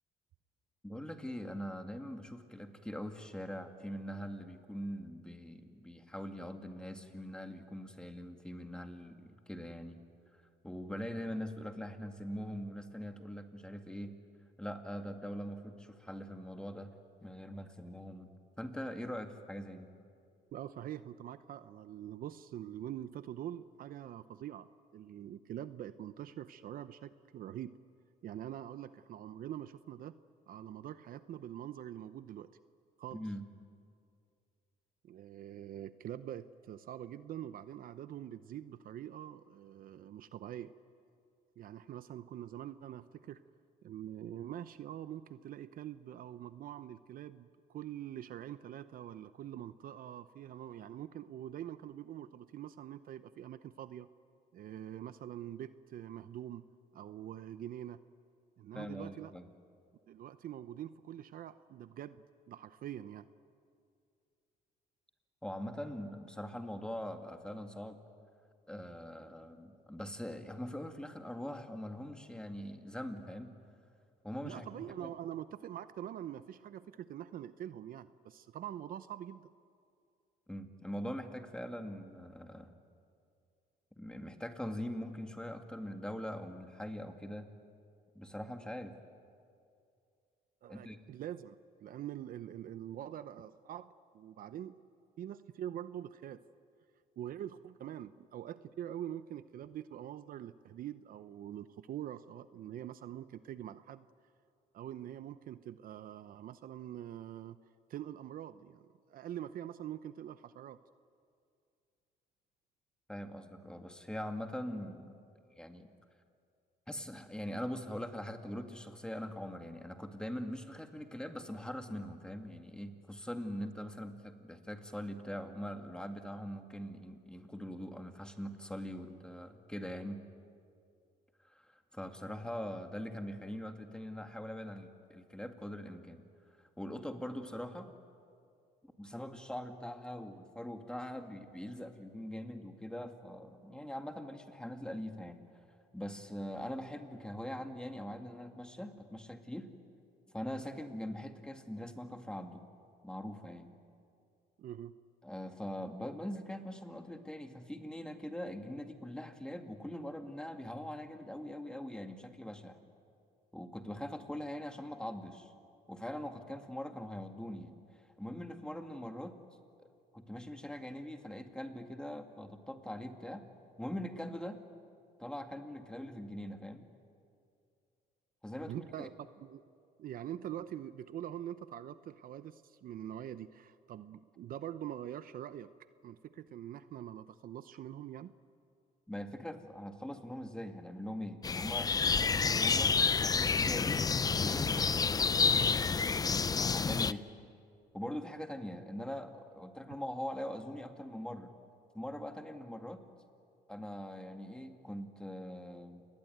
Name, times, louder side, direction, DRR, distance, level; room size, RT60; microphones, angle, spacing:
voice 1, 0.8-10.0 10.6-14.1 14.6-16.9 17.2-18.3 18.6-19.9 33.1-33.4 58.7-59.5 65.4-68.0 68.7-73.5 74.2-75.1 80.5-82.7 84.0-87.5 88.1-88.9 90.7-91.0 113.1-115.1 115.6-115.9 116.9-130.2 131.5-136.2 136.8-137.9 138.8-145.4 145.9-149.7 150.3-152.7 153.0-153.7 155.2-162.8 163.5-165.5 165.9-167.7 168.2-169.4 170.1-173.5 173.8-174.6 175.2-176.9 178.4-179.1 189.1-191.9 192.3-194.1 194.3-195.0 196.6-197.3 197.9-201.5 201.9-203.1 203.7-206.1, equal, 5° left, 6 dB, 2.2 m, -42 dB
voice 2, 20.5-27.7 28.2-30.1 30.5-32.5 33.0-33.2 35.0-40.7 41.6-43.4 43.8-54.1 54.5-56.6 56.9-58.0 58.6-59.3 60.1-63.3 74.4-79.5 90.6-94.7 95.2-96.4 97.2-104.1 104.7-107.6 107.9-110.8 154.6-155.0 178.7-179.6 180.0-185.7 186.0-188.3, right 11 dB, 55° right, 14 dB, 0.7 m, -44 dB
sound 1, 191.4-197.1, left 5 dB, 20° left, 0.6 m, -29 dB
28.5 x 20.5 x 9.3 m, 2.4 s
cardioid pair, 110°, 17 cm